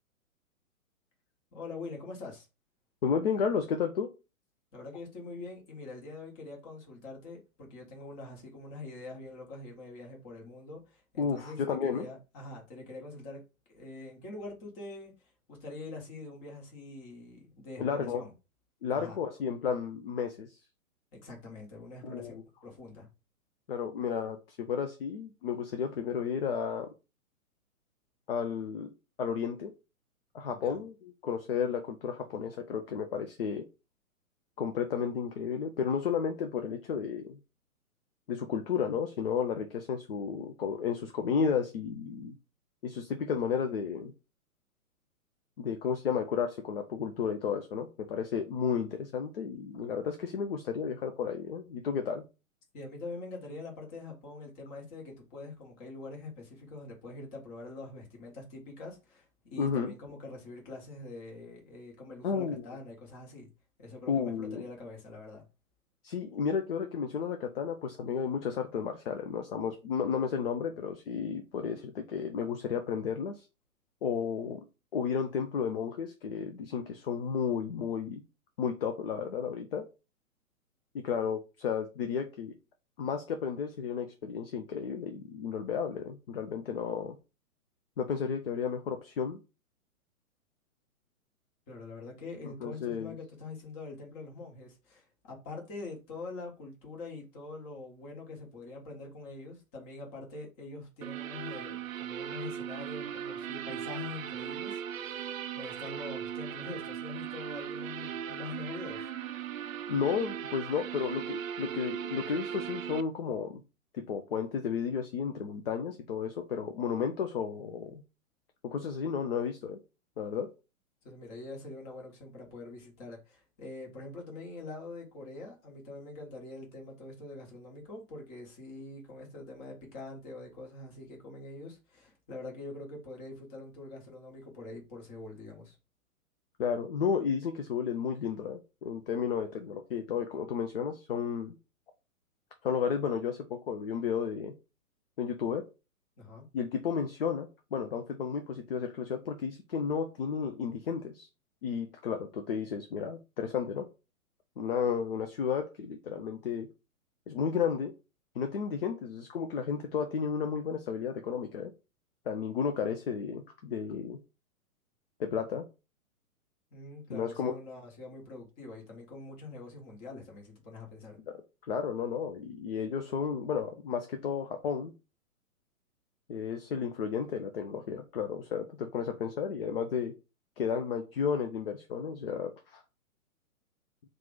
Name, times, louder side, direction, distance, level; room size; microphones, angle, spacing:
voice 1, 1.5-2.5 4.7-13.4 13.7-18.3 18.9-19.2 21.2-22.3 22.6-23.1 30.5-30.8 52.7-63.5 63.8-65.4 91.7-109.1 121.0-135.8 146.2-146.5 166.7-171.2, left 3 dB, 25° left, 1.2 m, -44 dB
voice 2, 3.0-4.1 11.2-12.1 17.8-18.2 18.8-20.6 22.0-22.4 23.7-26.9 28.3-28.9 29.2-29.7 30.3-33.6 34.6-37.4 38.3-42.4 42.8-44.1 45.6-52.2 59.6-59.9 62.2-62.7 64.1-64.6 66.0-73.4 74.0-74.6 74.9-78.2 78.6-79.9 80.9-82.5 83.0-87.2 88.0-89.4 92.4-93.2 109.9-113.6 113.9-118.0 118.6-119.8 120.2-120.5 136.6-141.6 142.6-144.5 145.2-145.6 146.5-151.3 151.6-153.9 154.6-156.7 157.3-157.9 158.4-161.7 162.3-164.2 165.2-165.6 167.1-167.5 171.7-174.9 176.3-180.1 180.6-182.8, left 7 dB, 45° left, 0.5 m, -32 dB
sound 1, 101.0-113.0, right 9 dB, 65° right, 0.5 m, -38 dB
2.9 x 2.4 x 3.8 m
figure-of-eight pair, 125°, 44 cm